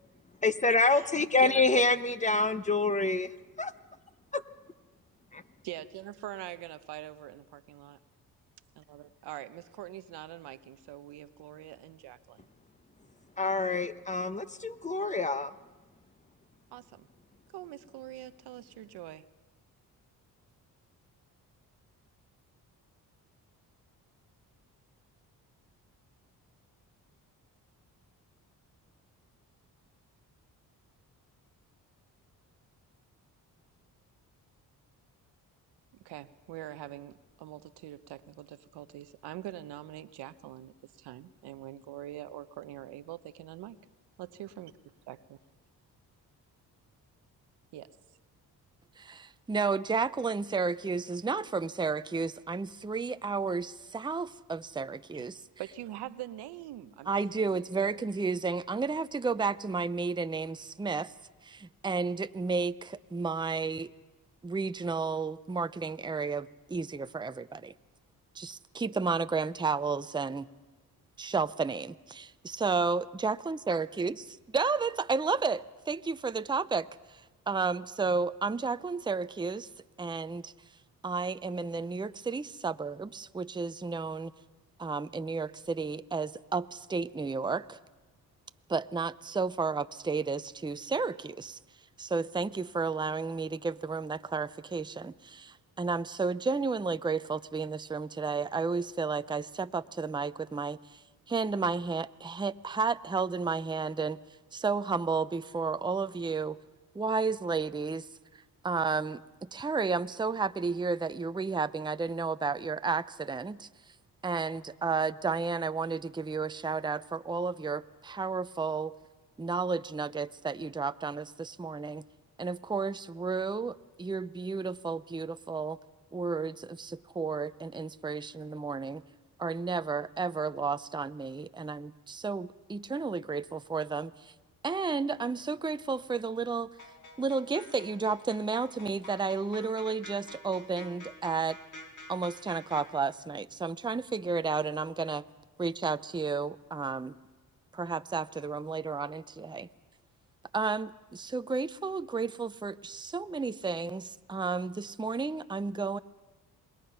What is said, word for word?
I said, I'll take any hand-me-down jewelry. Yeah, Jennifer and I are going to fight over it in the parking lot. I love it. All right, Miss Courtney's not unmiking, so we have Gloria and Jacqueline. All right, um, let's do Gloria. Awesome. Go, Miss Gloria. Tell us your joy. Okay, we are having a multitude of technical difficulties. I'm going to nominate Jacqueline at this time, and when Gloria or Courtney are able, they can unmic. Let's hear from you, Jacqueline. Yes. No, Jacqueline Syracuse is not from Syracuse. I'm three hours south of Syracuse. But you have the name. I'm I do. It's very confusing. I'm going to have to go back to my maiden name, Smith, and make my regional marketing area easier for everybody. Just keep the monogram towels and shelf the name. So Jacqueline Syracuse. No, that's, I love it. Thank you for the topic. Um, so I'm Jacqueline Syracuse, and I am in the New York City suburbs, which is known um, in New York City as upstate New York, but not so far upstate as to Syracuse. So thank you for allowing me to give the room that clarification. And I'm so genuinely grateful to be in this room today. I always feel like I step up to the mic with my hand in my hand, hat held in my hand, and so humble before all of you wise ladies. Um, Terry, I'm so happy to hear that you're rehabbing. I didn't know about your accident. And uh, Diane, I wanted to give you a shout out for all of your powerful knowledge nuggets that you dropped on us this morning. And of course, Rue, your beautiful, beautiful words of support and inspiration in the morning are never, ever lost on me. And I'm so eternally grateful for them. And I'm so grateful for the little, little gift that you dropped in the mail to me that I literally just opened at almost ten o'clock last night. So I'm trying to figure it out, and I'm gonna reach out to you um, perhaps after the room later on in today. Um, so grateful, grateful for so many things. Um, this morning, I'm going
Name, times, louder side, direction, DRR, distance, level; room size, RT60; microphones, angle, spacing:
voice 1, 0.4-3.3 3.6-3.7 5.3-5.4 13.4-15.5, left 3 dB, 20° left, 12 dB, 1.0 m, -26 dB
voice 2, 1.4-1.8 5.6-8.0 8.8-12.5 16.7-17.1 17.5-19.3 35.9-43.8 44.2-44.7 45.1-45.4 47.7-48.0 55.1-55.3 55.6-57.1 57.4-58.0, right 14 dB, 85° right, 13 dB, 0.8 m, -44 dB
voice 3, 49.0-55.4 57.1-61.1 61.4-63.9 64.4-67.7 68.3-70.5 71.2-74.1 74.5-77.2 77.5-79.7 80.0-80.5 81.0-84.3 84.8-87.8 88.7-91.6 92.0-101.0 101.3-104.2 104.5-106.6 106.9-108.1 108.6-113.7 114.2-118.9 119.4-122.0 122.4-125.8 126.1-129.0 129.4-134.3 134.6-136.7 137.2-141.6 142.1-145.2 145.6-147.2 147.7-149.7 150.5-156.0, right 4 dB, 10° right, 12 dB, 0.6 m, -32 dB
sound 1, 136.8-142.8, left 1 dB, 50° left, 3.9 m, -49 dB
27.0 x 20.5 x 5.7 m, 1.2 s
cardioid pair, 70°, 39 cm